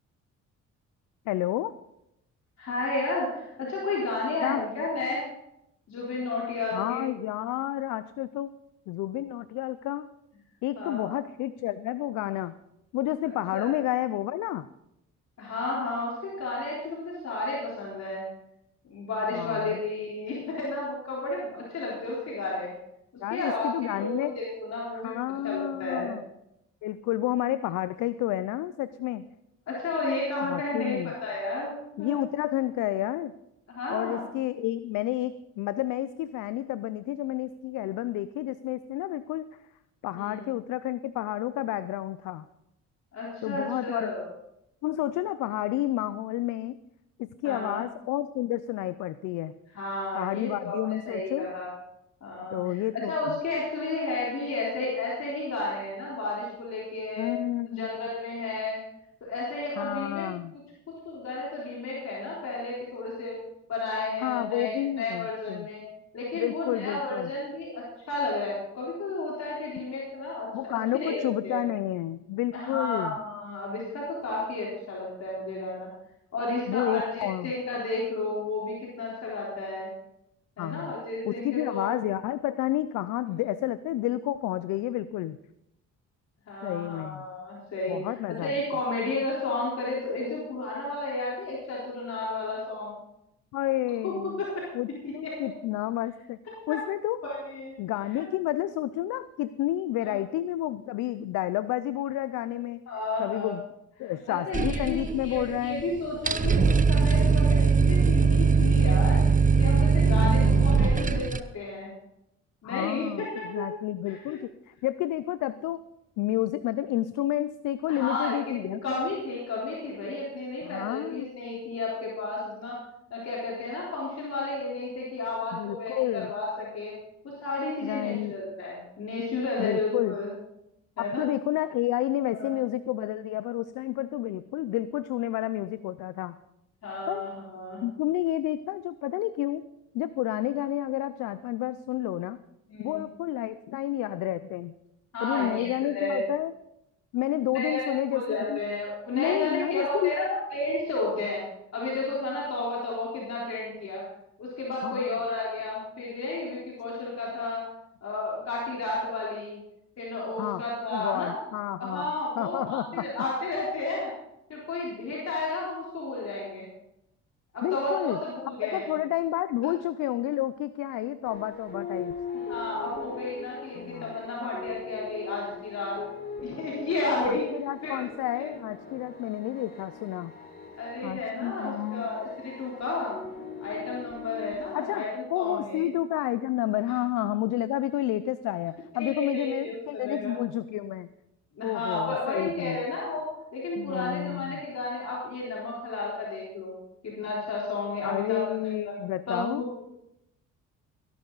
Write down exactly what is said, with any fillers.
Hello. हाँ यार। अच्छा, कोई गाने आए क्या? हैं क्या नए? जुबिन नौटियाल के? हाँ यार, आजकल तो जुबिन नौटियाल का एक तो हाँ। बहुत हिट चल रहा है वो गाना। वो जो उसने अच्छा। पहाड़ों में गाया है वो वाला। हाँ हाँ, उसके गाने एक्चुअली मुझे सारे पसंद हैं। बारिश वाले हाँ दिन है ना, वो कब बड़े अच्छे लगते हैं उसके गाने। उसकी यार, उसके आवाज तो की गाने में। टोन देखो ना, वो भी अच्छा लगता है। हाँ बिल्कुल, वो हमारे पहाड़ का ही तो है ना, सच में। अच्छा, वो ये कहाँ का है वाकई नहीं में पता यार। ये हाँ। उत्तराखंड का है यार। और हाँ। इसके एक मैंने एक मतलब मैं इसकी फैन ही तब बनी थी जब मैंने इसकी एल्बम देखी जिसमें इसने ना बिल्कुल पहाड़ के, हम्म। उत्तराखंड के पहाड़ों का बैकग्राउंड था। तो अच्छा बहुत। अच्छा। और तुम सोचो ना, पहाड़ी माहौल में इसकी आवाज हाँ और सुंदर सुनाई पड़ती है। हाँ, पहाड़ी ये तो वादियों आपने में सही सोचो। कहा। हाँ। तो ये तो। अच्छा, उसके एक्चुअली है भी ऐसे ऐसे ही गाने हैं ना, बारिश को लेके है, हम्म। जंगल में है। तो ऐसे ही, और रीमेक हाँ कुछ कुछ कुछ गाने तो रीमेक है ना, पहले के थोड़े से बनाए हैं हाँ, वो नए भी नए है। वर्जन में। लेकिन वो बिल्कुल नया बिल्कुल। वर्जन भी अच्छा लग रहा है। कभी कभी होता है कि रीमेक ना वो अच्छे कानों अच्छे को नहीं लगते चुभता हैं। नहीं है, बिल्कुल। हाँ हाँ, अब इसका तो काफी अच्छा लगता है मुझे गाना। और इसका वो एक अरिजीत और। सिंह का देख लो, वो भी कितना अच्छा गाता है है ना, हाँ, अरिजीत सिंह उसकी के भी तो। आवाज यार पता नहीं कहाँ द- ऐसा लगता है दिल को पहुंच गई है बिल्कुल। सही में। हाँ सही। बहुत मजा अच्छा, एक आता है। कॉमेडी अगर सॉन्ग करे तो एक जो पुराना वाला याद है, एक चतुरनार वाला सॉन्ग। हाय, वो तो ये कितना मस्त है। उसमें तो भाई। गाने की मतलब सोचो ना, कितनी वैरायटी में वो कभी डायलॉग बाजी बोल रहा है गाने में, हाँ कभी वो हाँ। अच्छा, शास्त्रीय ये भी संगीत में ये बोल रहा ये है। भी सोचो कि उस समय तो मतलब इतनी थिंकिंग नहीं थी यार, कि हम जैसे गाने को कॉमेडी में ले सकते हैं। नहीं। हाँ एग्जैक्टली, बिल्कुल ठीक। जबकि देखो तब तो म्यूजिक मतलब इंस्ट्रूमेंट्स देखो हाँ, लिमिटेड ही थे इत, ना। कमी थी कमी थी भाई, इतनी नहीं हाँ फैसिलिटीज नहीं थी आपके पास उतना। अ, क्या कहते हैं ना, फंक्शन वाले ये नहीं थे कि आवाज को वैरी बिल्कुल। करवा सके। वो सारी चीजें राइट। नेचुरल है। नेचुरल है बिल्कुल। बिल्कुल। है अब तो ना। देखो ना, एआई ने वैसे हाँ म्यूजिक को बदल दिया, पर उस टाइम पर तो बिल्कुल दिल को छूने वाला म्यूजिक होता था। पर हाँ हाँ। तुमने ये देखा, जो पता नहीं क्यों, जब पुराने गाने अगर आप चार पांच बार सुन लो ना, वो हम्म। आपको लाइफ टाइम याद रहते हैं। और ये हाँ, नए ये गाने तो क्या है। होता है, मैंने दो नए दिन गाने सुने भूल जैसे अभी। जाते हैं, नए नहीं गाने यार, क्या होते हैं ना, इसकी। वो ट्रेंड से होते हैं। अभी देखो था ना, तौबा तौबा कितना ट्रेंड किया। उसके बाद कोई हाँ और आ गया, फिर ये विक्की कौशल का था, आ, काटी रात वाली। फिर न हाँ। उसका ओ था ना। गॉड, हाँ हाँ हाँ। वो आते आते रहते हैं। फिर कोई हिट आएगा, हम उसको भूल जाएंगे। अब तौबा बिल्कुल। तौबा सब अब भूल गए मतलब हैं। थोड़े टाइम बाद भूल चुके होंगे लोग कि क्या है ये तौबा तौबा टाइप्स। हाँ, अब हो गई ना कि थी हाँ। तमन्ना भाटिया की, आ गई आज की रात। ये, ये आ आज गई। की रात फिर कौन सा है? आज की रात मैंने नहीं देखा सुना। अरे है आज ना की उसका, रात। स्त्री टू का आइटम नंबर है ना, अच्छा। आइटम ओहो, सॉन्ग है। सी टू का आइटम नंबर, हाँ हाँ हाँ, मुझे लगा अभी कोई लेटेस्ट आया है। अब देखो मुझे, मैं नहीं, उसके उसको लिरिक्स लगा। भूल चुकी हूँ मैं। ओहो, हाँ, वह- वही सही कह में। रहे हैं ना वो। लेकिन पुराने जमाने के हम्म। गाने, आप ये नमक हलाल का देख लो, कितना अच्छा सॉन्ग है, अमिताभ बच्चन का। अरे बताओ। तंबू।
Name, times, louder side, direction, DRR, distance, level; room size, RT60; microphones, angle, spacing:
voice 1, 1.3-1.7 4.4-4.7 6.7-8.5 8.9-10.1 10.6-12.5 12.9-14.7 19.3-19.8 23.2-24.3 24.9-26.2 26.8-29.2 30.4-31.1 31.9-33.3 33.9-39.5 40.0-42.5 43.4-44.2 44.8-46.8 47.2-49.5 50.1-51.5 52.5-53.4 57.2-57.9 59.8-60.5 64.2-65.7 66.3-67.3 70.5-73.1 76.7-77.5 80.6-80.9 81.2-85.4 86.6-87.3 87.9-88.5 93.5-94.4 94.7-94.9 95.1-96.4 96.7-97.2 97.8-102.8 103.2-103.6 104.0-105.8 110.0-110.8 112.6-115.8 116.2-118.8 120.6-121.3 125.5-126.3 127.8-128.3 129.6-130.2 131.0-136.4 137.1-137.3 137.8-139.6 139.9-142.4 142.8-144.7 145.2-146.5 147.1-148.6 149.1-150.2 154.8-155.1 160.4-160.6 160.9-163.1 167.6-168.2 168.6-172.1 173.7-174.2 177.3-180.3 181.0-182.1 184.7-191.1 191.6-192.8 193.8-194.6 198.0-199.6, left 14 dB, 85° left, 15 dB, 0.5 m, -30 dB
voice 2, 2.6-5.2 5.9-7.1 10.8-11.2 13.5-13.7 15.4-18.2 18.8-22.7 23.1-25.2 25.4-26.1 29.7-32.2 33.7-34.2 40.1-40.4 43.1-44.2 47.4-47.8 49.7-51.7 52.2-52.6 53.1-57.3 57.7-58.8 59.2-60.3 61.1-63.4 63.7-65.8 66.1-71.6 72.5-75.9 76.3-79.9 80.6-81.9 86.5-88.0 88.3-93.0 94.0-94.1 94.4-94.6 95.2-95.3 96.7-96.8 97.2-97.7 100.0-100.2 102.9-103.6 104.0-109.2 109.6-111.9 112.6-113.7 114.1-114.4 117.9-118.4 118.8-122.8 123.1-126.9 127.2-130.3 131.0-131.4 132.3-132.5 136.8-137.8 142.7-143.1 145.1-146.2 147.5-147.8 148.1-151.4 151.7-154.0 154.4-157.6 158.0-159.6 160.0-161.4 161.8-164.1 164.5-166.7 167.5-168.9 172.3-176.0 176.4-177.5 177.8-178.0 178.3-178.5 180.8-183.2 183.6-185.9 188.9-190.4 191.6-196.8 197.0-198.4 198.8-198.9 199.3-199.8, left 3 dB, 60° left, -5 dB, 3.9 m, -32 dB
sound 1, 104.5-105.5 105.8-105.9 106.2-111.4, right 5 dB, 25° right, 0.9 m, -21 dB
sound 2, 171.3-185.0, left 5 dB, 30° left, 3.3 m, -41 dB
17.5 x 11.5 x 4.0 m, 0.82 s
cardioid pair, 90°, 30 cm